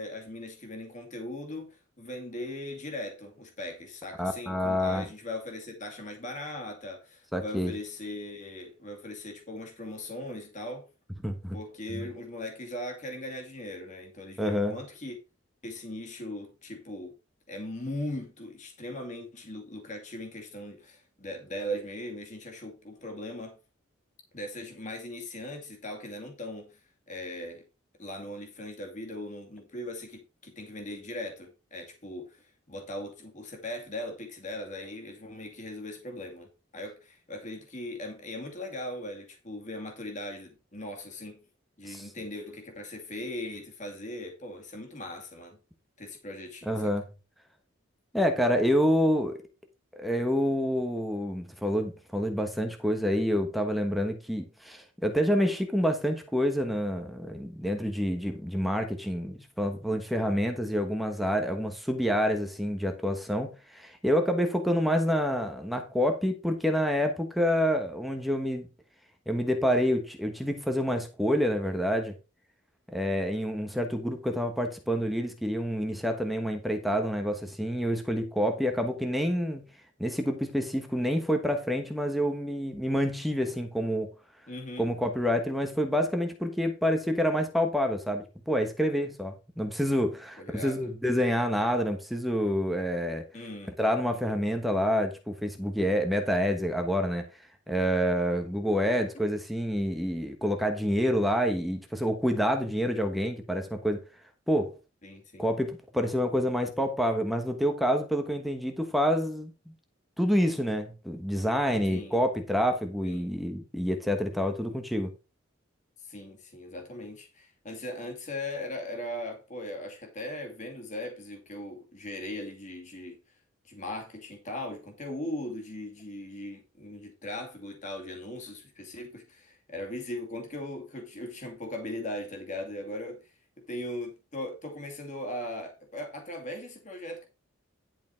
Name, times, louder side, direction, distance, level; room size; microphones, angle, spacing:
voice 1, 0.0-10.9 11.5-15.2 15.6-17.1 17.5-23.6 24.3-26.8 27.1-27.6 28.0-41.4 41.8-45.6 46.0-46.9 84.5-84.8 90.4-90.9 93.3-93.8 105.0-105.5 111.9-112.3 113.0-113.3 116.0-123.2 123.6-133.3 133.7-137.3, left 1 dB, 35° left, 2.5 m, -39 dB
voice 2, 4.2-5.1 7.3-7.7 11.2-11.6 11.9-12.0 14.4-14.7 41.9-42.0 46.7-47.0 48.1-49.4 50.0-68.7 69.3-72.1 72.9-79.7 80.0-84.1 84.8-93.2 93.8-97.2 97.7-104.0 104.5-104.8 105.4-109.5 110.2-115.1, equal, ahead, 1.2 m, -28 dB
11.0 x 5.1 x 4.6 m
head